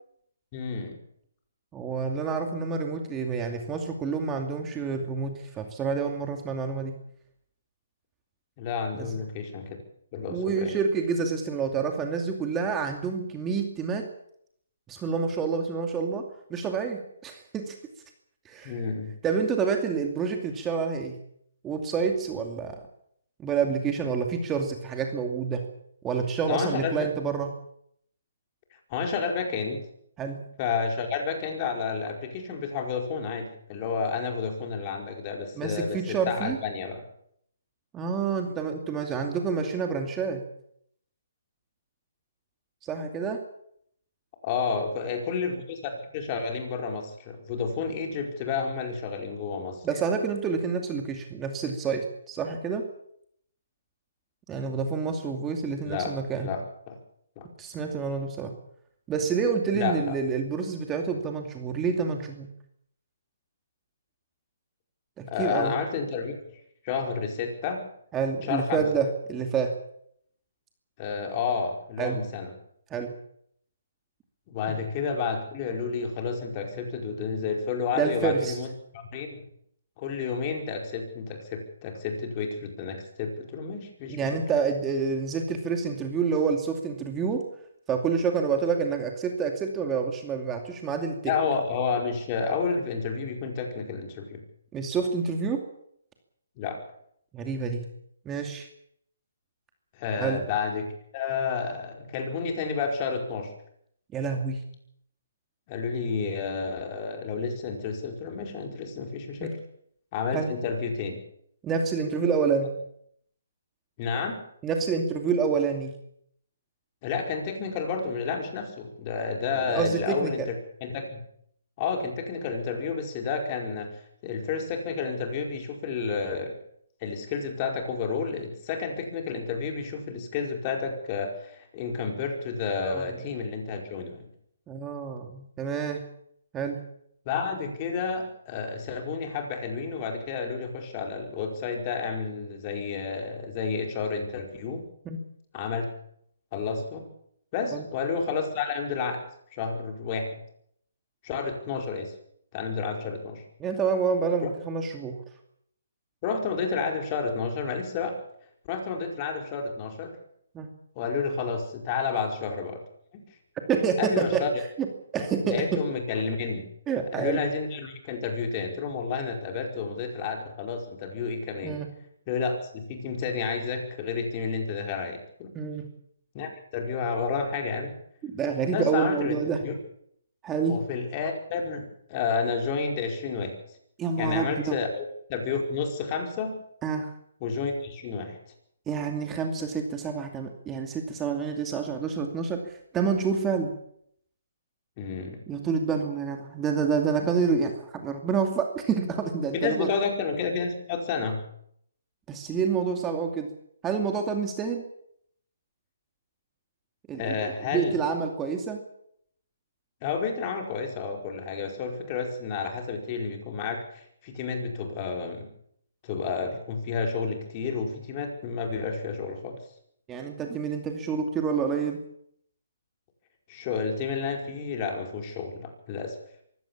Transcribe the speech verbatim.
امم. هو اللي انا اعرفه ان هم ريموتلي، يعني في مصر كلهم ما عندهمش ريموتلي، فبصراحه دي اول مره اسمع المعلومه دي. لا، عندهم بس لوكيشن كده في الأقصر باين. وشركه جيزا سيستم لو تعرفها، الناس دي كلها عندهم كميه تيمات، بسم الله ما شاء الله، بسم الله ما شاء الله، مش طبيعيه. امم. طب انتوا طبيعه ال- البروجكت اللي بتشتغل عليها ايه؟ ويب سايتس ولا موبايل ابلكيشن ولا فيتشرز في حاجات موجوده، ولا بتشتغل اه، انا اصلا لكلاينت شغال بره؟ هو انا شغال باك اند. هل فشغال باك اند على الابلكيشن بتاع فودافون عادي، اللي هو انا فودافون اللي عندك ده، بس ماسك بس فيتشر بتاع فيه؟ البانيا بقى. اه، انت انتوا ماس- عندكم ماشيينها برانشات، صح كده؟ اه، ف- كل الفلوس على فكره شغالين بره مصر، فودافون ايجيبت بقى هم اللي شغالين جوه بس مصر. اعتقد انتوا الاتنين نفس اللوكيشن نفس السايت، صح كده؟ يعني فودافون مصر وفويس الاتنين نفس لا المكان. لا لا لا كنت سمعت المعلومه دي بصراحه. بس ليه قلت لي ان لا ال- ال- لا. البروسيس بتاعتهم ثمانية شهور؟ ليه ثمانية شهور؟ ده كتير آه، انا قوي. عملت انترفيو شهر ستة، حلو، اللي شهر فات خمسة. ده اللي فات. اه، آه، اللي هو حلو. من سنة. حلو. وبعد كده بعتوا لي قالوا لي خلاص انت اكسبتد والدنيا زي الفل، ده وقعدوا يبعتوا لي الفيرست. مدة شهرين. كل يومين انت اكسبت انت اكسبت انت اكسبتد ويت فور ذا نكست ستيب، قلت له ماشي مفيش يعني انت مشاكل. اد- نزلت الفيرست انترفيو اللي هو السوفت انترفيو، فكل شويه كانوا بيبعتوا لك انك اكسبت اكسبت، ما بيبعتوش ما بيبعتوش ميعاد لا، هو التك. هو مش اول انترفيو بيكون تكنيكال انترفيو. مش سوفت انترفيو؟ لا. غريبه دي. ماشي. حلو. آه بعد كده كلموني تاني بقى في شهر اتناشر. يا لهوي. قالوا لي آه لو لسه انترست، قلت لهم ماشي انترست مفيش مشاكل. عملت حلو. انترفيو تاني. نفس الانترفيو الاولاني؟ نعم. نفس الانترفيو الاولاني؟ لا، كان تكنيكال برضه، لا مش نفسه ده ده قصدي الاول تكنيكال. انترفيو كان تكنيكال. اه، كان تكنيكال انترفيو، بس ده كان الفيرست تكنيكال انترفيو بيشوف السكيلز بتاعتك اوفرول، السكند تكنيكال انترفيو بيشوف السكيلز بتاعتك ان كومبير تو ذا اه. تيم اللي انت هتجوينه. اه تمام. حلو. بعد كده آه، سابوني حبة حلوين، وبعد كده قالوا لي خش على الويب سايت ده اعمل زي آه، زي اتش ار انترفيو. عملت، خلصته بس، حلو. وقالوا لي خلاص تعالى امضي العقد في شهر واحد، شهر اتناشر اسف. تعالى امضي العقد في شهر اتناشر. يعني انت بقى بقالك رحت خمس شهور؟ رحت مضيت العقد في شهر اتناشر، ما لسه بقى. رحت مضيت العقد في شهر اتناشر، وقالوا لي خلاص تعالى بعد شهر برضه. قبل ما الشهر لقيتهم مكلميني، قالوا لي حلو. عايزين نعمل معاك انترفيو تاني، قلت لهم والله انا اتقابلت ومضيت العقد خلاص، انترفيو ايه كمان؟ آه. قالوا لي لا، اصل في تيم تاني عايزك غير التيم اللي انت داخل عليه. قلت لهم مم. نعمل انترفيو ورانا حاجه يعني؟ ده غريب بس قوي عملت الموضوع ده. الانترفيو. حلو. وفي الاخر آه، انا جوينت عشرين واحد. يا يعني نهار عملت ابيض. انترفيو في نص خمسة، اه. وجوينت عشرين واحد. يعني خمسة ستة سبعة تم... يعني ستة سبعة تمانية تسعة عشرة حداشر اتناشر، تمن شهور فعلا. امم. يا طولة بالهم يا جدع، ده ده ده ده انا كانوا يعني ربنا يوفقك. ده في انت ناس بتقعد ده. اكتر من كده، في ناس بتقعد سنه. بس ليه الموضوع صعب قوي كده؟ هل الموضوع طب مستاهل؟ ال- ال- آه، ال- بيئة هل العمل كويسة؟ هو بيئة العمل كويسة، اه كل حاجة، بس هو الفكرة بس إن على حسب التيم اللي بيكون معاك. في تيمات بتبقى بتبقى بيكون فيها شغل كتير، وفي تيمات ما بيبقاش فيها شغل خالص. يعني انت التيم اللي انت في شغله كتير ولا قليل؟ الشغل التيم اللي أنا فيه لا، ما فيهوش شغل، لا للأسف.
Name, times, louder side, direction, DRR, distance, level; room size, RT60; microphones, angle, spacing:
voice 1, 0.5-1.0 8.6-9.8 10.1-10.8 18.6-19.1 26.5-27.1 28.9-29.8 30.6-37.0 44.4-49.8 55.8-56.1 56.4-57.0 57.4-57.5 59.7-60.1 65.3-66.6 66.8-67.8 68.5-68.8 71.0-72.5 74.5-79.4 80.0-84.4 91.2-94.4 96.6-96.8 99.9-103.5 105.7-109.6 110.1-111.2 114.0-114.4 117.0-120.4 120.8-121.2 121.8-123.9 124.2-126.5 127.0-134.3 137.2-144.9 145.5-145.9 146.5-147.1 147.5-149.2 149.5-150.4 151.2-152.1 152.5-153.4 154.4-154.5 156.2-158.2 158.7-160.2 160.9-162.8 164.0-164.5 165.4-166.6 167.1-171.8 172.3-175.5 176.3-177.9 178.7-179.3 179.6-179.8 180.7-183.5 184.2-186.6 187.4-188.4 195.0-195.4 199.6-201.4 207.2-208.0 210.0-215.5 216.0-219.6 223.5-226.2, left 5 dB, 30° left, 2 dB, 4.9 m, -30 dB
voice 2, 1.7-6.9 8.9-9.1 10.3-14.1 14.9-17.8 18.4-18.8 19.2-21.2 21.6-22.8 23.4-25.6 26.0-27.5 30.2-30.4 35.6-36.6 37.9-40.4 42.8-43.4 49.8-52.8 54.5-56.5 57.6-58.5 59.1-62.5 65.2-65.7 68.1-69.8 72.0-72.2 72.9-73.1 77.9-78.6 84.1-87.4 87.9-91.3 94.7-95.6 97.3-97.8 98.3-98.7 100.2-100.4 104.1-104.6 109.4-109.5 110.3-110.5 111.6-112.7 114.6-115.9 119.7-120.5 132.9-133.0 134.7-136.0 136.5-136.8 145.0-145.2 147.7-147.8 153.6-155.2 160.5-160.7 163.7-164.4 164.8-164.9 165.1-165.8 166.9-167.4 171.6-171.9 175.5-175.8 178.2-179.6 180.4-180.8 184.0-184.8 186.8-187.1 188.9-193.7 195.5-199.9 202.3-203.5 203.8-204.9 207.1-207.4 207.7-208.8 220.1-222.0, right 5 dB, 15° right, 4 dB, 2.5 m, -28 dB
23.5 x 16.5 x 7.3 m, 0.70 s
hypercardioid pair, 150°, 0 cm